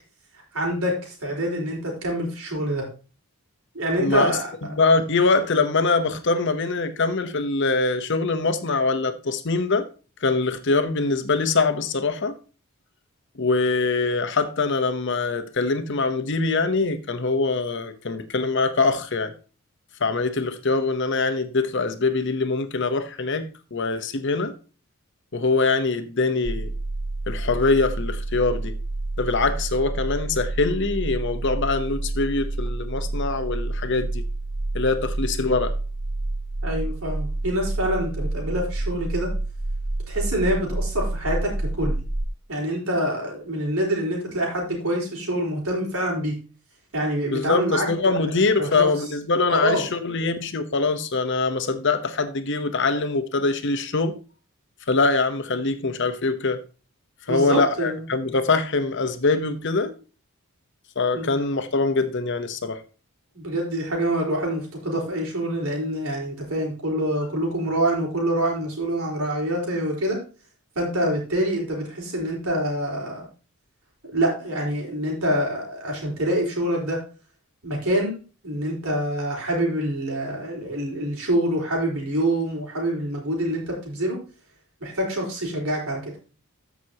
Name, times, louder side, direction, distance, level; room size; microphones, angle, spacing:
voice 1, 0.5-2.8 3.7-4.5 36.6-39.3 40.1-42.0 42.5-46.3 46.9-48.3 48.6-48.9 49.5-49.9 57.3-58.1 61.1-61.3 63.3-70.2 70.8-73.3 74.1-77.0 77.6-78.1 78.4-84.2 84.8-86.1, right 1 dB, 75° right, 4.3 m, -26 dB
voice 2, 4.0-4.3 4.6-9.9 10.2-12.4 13.4-19.3 20.0-24.5 25.3-26.7 27.3-28.7 29.2-34.2 34.7-35.7 47.3-54.2 54.9-56.6 57.2-59.9 61.0-62.8, left 3 dB, 55° left, 0.9 m, -23 dB
sound 1, 26.4-42.3, right 2 dB, 15° right, 0.3 m, -29 dB
14.0 x 6.1 x 2.9 m
head